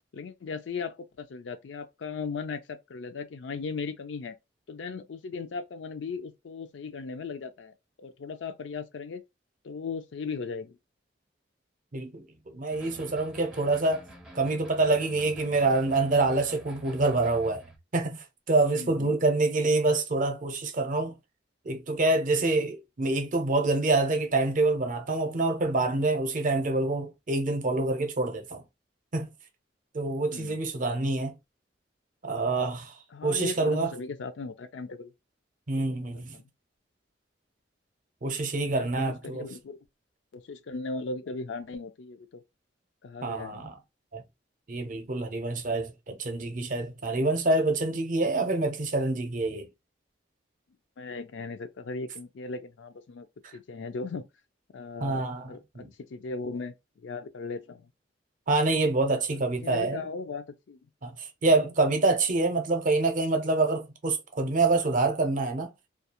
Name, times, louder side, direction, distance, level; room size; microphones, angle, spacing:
voice 1, 0.1-4.4 4.7-9.2 9.6-10.8 18.7-19.1 30.3-30.6 33.1-35.1 35.7-36.4 38.6-39.8 40.3-42.4 43.0-43.7 51.0-53.3 53.5-54.3 54.7-57.9 59.3-60.8, left 4 dB, 75° left, 0.4 m, -37 dB
voice 2, 11.9-14.1 14.3-17.6 17.9-21.1 21.6-28.6 29.1-29.3 29.9-31.3 32.2-32.9 33.2-33.9 35.7-36.3 38.2-39.5 43.2-43.7 44.1-44.2 44.7-49.7 55.0-55.5 55.8-55.9 58.5-60.0 61.0-65.7, right 2 dB, 45° right, 0.6 m, -26 dB
sound 1, 12.7-17.8, equal, 5° right, 0.5 m, -48 dB
2.3 x 2.3 x 2.8 m
head